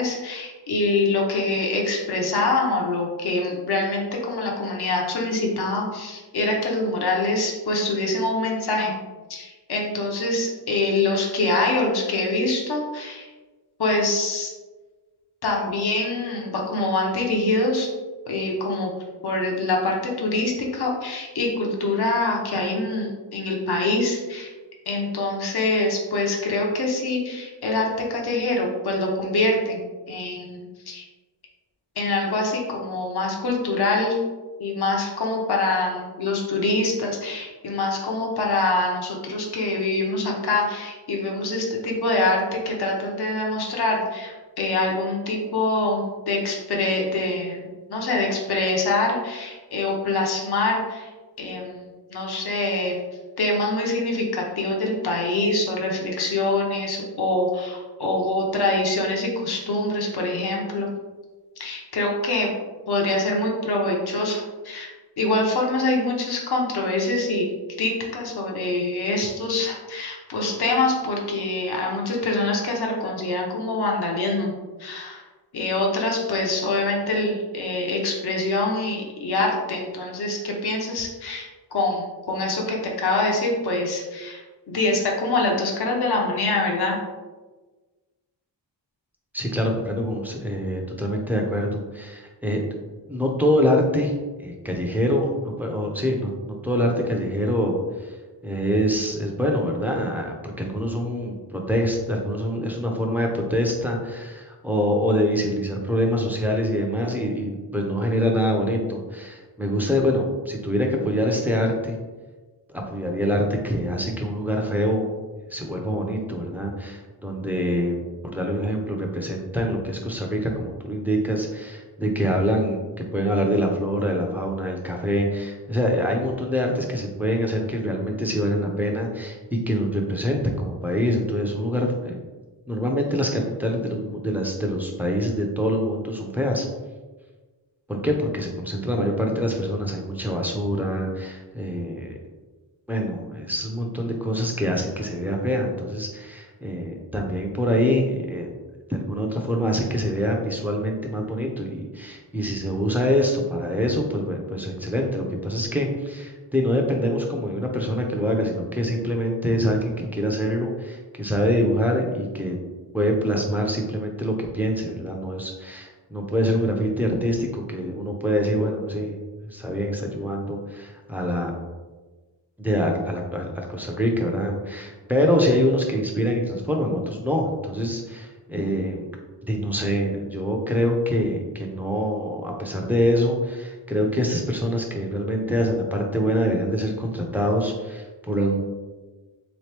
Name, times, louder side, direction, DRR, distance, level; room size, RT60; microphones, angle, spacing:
voice 1, 0.0-8.9 9.3-13.3 13.8-14.5 15.4-17.9 18.3-18.9 19.2-24.5 24.9-31.0 32.0-34.2 34.6-51.1 51.4-53.0 53.4-60.9 61.6-62.5 62.9-64.9 65.2-67.5 67.8-74.5 74.8-75.2 75.5-84.4 84.7-87.0, left 2 dB, 60° left, -1 dB, 0.7 m, -24 dB
voice 2, 89.3-92.8 93.1-94.1 94.4-98.2 98.4-112.0 112.7-115.1 115.5-132.2 132.7-136.7 137.9-142.2 142.9-148.5 148.9-162.6 162.9-169.1 169.5-171.5 172.6-179.1 179.4-188.6, equal, 5° right, 0 dB, 0.5 m, -25 dB
3.6 x 3.0 x 3.3 m, 1.3 s
wide cardioid pair, 90°, 44 cm